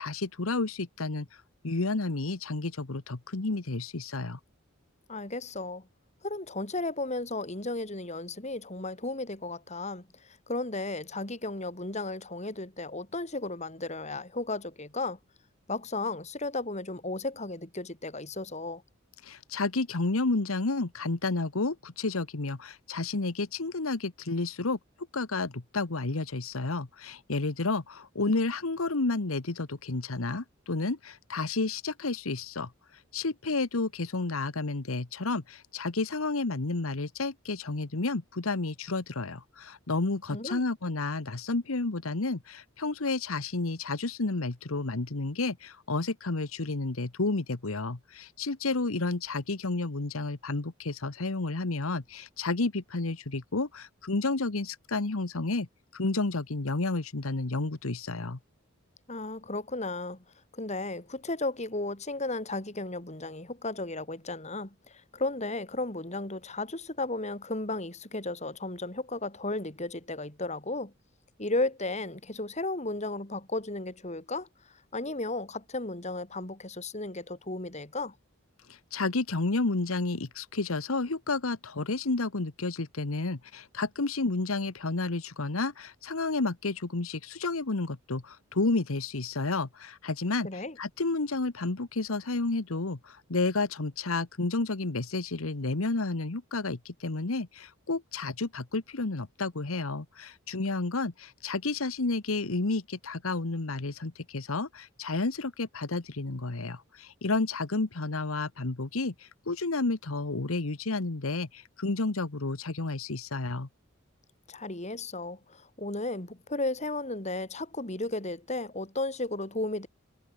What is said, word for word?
다시 돌아올 수 있다는 유연함이 장기적으로 더 큰 힘이 될 수 있어요. 알겠어. 흐름 전체를 보면서 인정해주는 연습이 정말 도움이 될 것 같아. 그런데 자기 격려 문장을 정해둘 때 어떤 식으로 만들어야 효과적일까? 막상 쓰려다 보면 좀 어색하게 느껴질 때가 있어서. 자기 격려 문장은 간단하고 구체적이며 자신에게 친근하게 들릴수록 효과가 높다고 알려져 있어요. 예를 들어, 오늘 한 걸음만 내딛어도 괜찮아. 또는 다시 시작할 수 있어. 실패해도 계속 나아가면 돼처럼 자기 상황에 맞는 말을 짧게 정해두면 부담이 줄어들어요. 너무 정말? 거창하거나 낯선 표현보다는 평소에 자신이 자주 쓰는 말투로 만드는 게 어색함을 줄이는 데 도움이 되고요. 실제로 이런 자기 격려 문장을 반복해서 사용을 하면 자기 비판을 줄이고 긍정적인 습관 형성에 긍정적인 영향을 준다는 연구도 있어요. 아, 그렇구나. 근데 구체적이고 친근한 자기 격려 문장이 효과적이라고 했잖아. 그런데 그런 문장도 자주 쓰다 보면 금방 익숙해져서 점점 효과가 덜 느껴질 때가 있더라고. 이럴 땐 계속 새로운 문장으로 바꿔주는 게 좋을까? 아니면 같은 문장을 반복해서 쓰는 게 더 도움이 될까? 자기 격려 문장이 익숙해져서 효과가 덜해진다고 느껴질 때는 가끔씩 문장에 변화를 주거나 상황에 맞게 조금씩 수정해 보는 것도 도움이 될 수 있어요. 하지만 그래. 같은 문장을 반복해서 사용해도 내가 점차 긍정적인 메시지를 내면화하는 효과가 있기 때문에 꼭 자주 바꿀 필요는 없다고 해요. 중요한 건 자기 자신에게 의미 있게 다가오는 말을 선택해서 자연스럽게 받아들이는 거예요. 이런 작은 변화와 반복이 꾸준함을 더 오래 유지하는데 긍정적으로 작용할 수 있어요. 잘 이해했어. 오늘 목표를 세웠는데 자꾸 미루게 될 때 어떤 식으로 도움이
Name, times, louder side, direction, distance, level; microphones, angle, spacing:
voice 1, 0.0-4.4 19.2-24.8 25.1-55.7 55.9-58.4 78.7-113.7, left 3 dB, 85° left, 1.3 m, -31 dB
voice 2, 5.1-5.9 6.2-15.2 15.7-18.8 40.3-40.6 59.1-60.2 60.5-70.9 71.4-74.5 74.9-78.1 90.4-90.8 114.5-119.9, left 2 dB, 35° left, 2.9 m, -34 dB
head